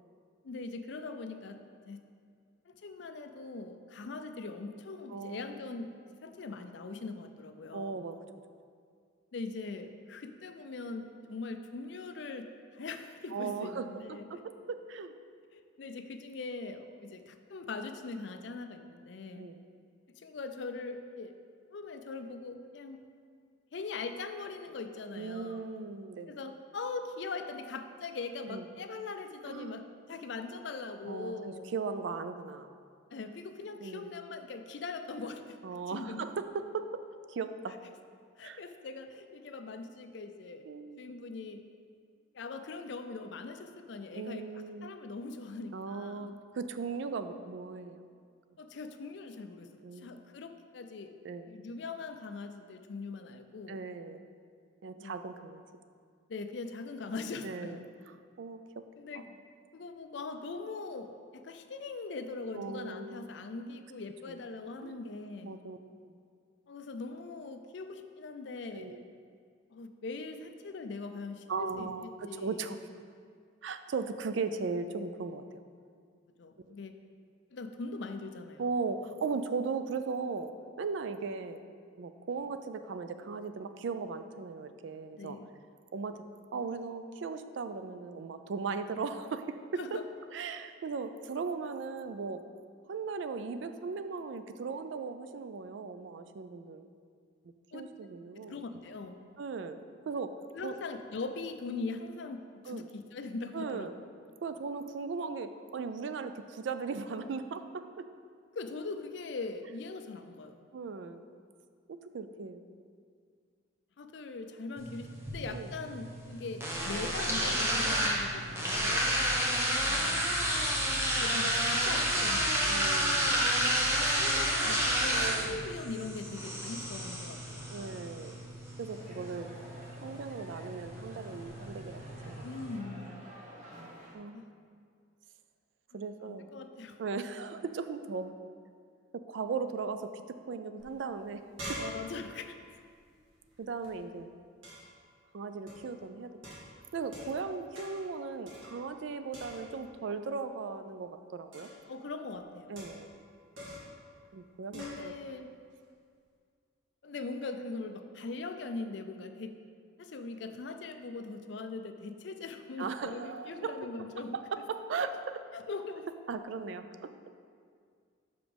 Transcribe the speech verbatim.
근데 이제 그러다 보니까 이제 산책만 해도 강아지들이 엄청 이제 어. 애완견 이제 산책에 많이 나오시는 것 어 같더라고요. 막 그쵸, 그쵸, 그쵸. 근데 이제 그때 보면 정말 종류를 다양하게 볼 수 어. 있는데 근데 이제 그중에 이제 가끔 마주치는 강아지 하나가 있는데 네. 그 친구가 저를 이렇게 처음에 저를 보고 그냥 괜히 알짱거리는 거 있잖아요. 음 그래서 네네. "어 귀여워." 했더니 갑자기 애가 막 네. 깨발랄해지더니 막 자기 만져 어 자기 달라고. 귀여워하는 거 아는구나. 예. 그리고 그냥 음. 귀엽네만 그러니까 기다렸던 것 같아요 그 어 친구는. 귀엽다. 그래서 제가 이렇게 막 만지니까 이제 음. 주인분이 아마 그런 경험이 너무 많으셨을 거 아니에요. 애가 이렇게 막 음. 사람을 너무 좋아하니까. 아 그 종류가 뭐 뭐예요? 어 제가 종류를 잘 모르겠어요. 자 음. 그렇게까지 네. 유명한 강아지들 종류만 알고 예. 그냥 작은 강아지. 네 그냥 작은 네. 강아지였어요. 어 귀엽겠다. 근데 그거 보고 아 너무 약간 힐링 되더라고요. 누가 나한테 와서 어 안기고 그쵸, 예뻐해 그쵸. 달라고 하는 게. 맞아요. 아 그래서 너무 키우고 싶긴 한데 네. 어 매일 산책을 내가 과연 시킬 수 아 그쵸, 그쵸. 있을지. 저도 그게 제일 좀 그런 것 같아요. 그죠. 음. 그게 일단 돈도 많이 들잖아요. 어. 어 저도 그래서 맨날 이게 뭐 공원 같은 데 가면 이제 강아지들 막 귀여운 거 많잖아요 이렇게. 그래서 네. 엄마한테 "아 우리도 키우고 싶다." 그러면은 엄마가 "돈 많이 들어." 그래서 들어보면은 뭐 한 달에 뭐 이백 삼백만 원 이렇게 들어간다고 하시는 거예요 엄마 아시는 분들은. 뭐 어 키우시는 그렇게 분들은. 들어간대요. 예. 그래서 그 저 항상 여비 돈이 항상 응. 두둑히 있어야 된다고 예. 하더라고요. 그래서 저는 궁금한 게 아니 우리나라에 이렇게 부자들이 많았나? 그 저도 그게 이해가 잘 안 가요. 예. 어떻게 이렇게 다들 잘만 기르시 근데 약간 그게 내가 진짜 잘한다는 거보다는 약간 가족처럼 친구처럼 친구 훈련 이런 게 되게 많이 들어가는 것 같아요. 예. 그래서 그거를 평균으로 나누면 한 달에 이삼백 이었지. 음. 아. 안 될 것 그래서 같아요. 예. 좀 더 그 과거로 돌아가서 비트코인 좀 산 다음에 어 맞아요. 그래서 그다음에 인제 강아지를 키우든 해야 될 것 같아요. 근데 그 고양이 키우는 거는 강아지보다는 좀 덜 들어가는 것 같더라고요. 어 그런 것 같아요. 예. 음 고양이는 근데 근데 뭔가 그걸 막 반려견인데 뭔가 대 사실 우리가 강아지를 보고 더 좋아하는데 대체제로 아. 뭔가 고양이를 키운다는 건 좀 그래서 너무 아 그렇네요.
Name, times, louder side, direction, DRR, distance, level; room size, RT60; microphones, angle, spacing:
voice 1, 0.4-1.6 1.9-2.0 2.7-5.9 6.2-8.1 9.3-14.3 15.5-19.5 20.2-21.3 21.7-23.0 23.7-25.7 26.3-31.7 33.1-35.6 35.9-36.2 38.4-40.7 41.0-41.6 42.3-46.4 48.6-51.1 51.5-53.8 55.0-55.2 56.3-57.8 59.0-59.3 59.7-65.6 66.7-69.0 69.7-72.7 76.4-77.0 77.5-78.6 85.1-85.5 89.8-90.0 97.7-97.8 98.4-99.2 100.5-103.9 108.5-110.6 114.0-119.1 119.9-120.3 121.2-122.9 124.0-128.1 132.4-133.2 134.3-134.5 135.9-137.0 141.8-142.6 151.9-152.7 154.7-155.5 157.0-159.6 160.0-164.4 165.5-166.1, left 3 dB, 60° left, 8 dB, 0.4 m, -41 dB
voice 2, 5.1-5.6 7.7-8.2 13.3-15.2 19.4-19.6 25.1-26.4 28.5-28.6 29.5-29.8 31.1-32.7 33.8-34.1 35.6-37.0 37.3-37.8 38.4-38.6 40.7-41.1 44.1-44.9 45.7-48.0 49.8-50.1 51.2-51.5 53.7-54.2 54.8-55.6 57.4-58.8 62.6-63.2 64.3-64.4 64.8-65.0 65.4-65.8 66.0-66.2 68.7-69.0 71.5-72.8 73.6-75.4 78.6-80.5 80.8-81.6 82.0-85.4 85.9-86.2 86.5-90.0 90.3-92.4 92.9-96.9 97.7-98.6 99.4-99.8 100.1-100.3 100.6-100.8 102.7-102.9 103.5-103.9 104.4-108.1 110.7-111.2 111.9-112.6 115.5-115.7 118.8-119.0 122.6-123.4 125.1-125.6 127.7-128.4 128.8-129.5 130.0-132.4 134.1-134.4 135.9-136.5 137.0-138.3 139.1-141.4 141.7-141.8 143.6-144.3 145.3-146.3 146.9-151.7 152.7-153.1 154.3-155.1 162.8-163.8 164.3-165.4 166.3-167.1, right 4 dB, 65° right, 10 dB, 0.4 m, -37 dB
sound 1, 114.8-132.8, equal, 15° right, 0.8 m, -31 dB
ambience mid crowd ext sant celoni, 128.9-134.1, right 1 dB, 40° right, 1.1 m, -50 dB
sound 2, 140.8-140.9 141.2-143.9 144.6-145.0 145.7-145.9 146.4-147.5 147.7-148.1 148.5-149.0 149.3-149.9 151.5-151.9 152.8-153.2 153.6-154.0 154.7-155.0, equal, 85° right, 1.9 m, -45 dB
5.9 x 5.1 x 5.2 m, 2.1 s
head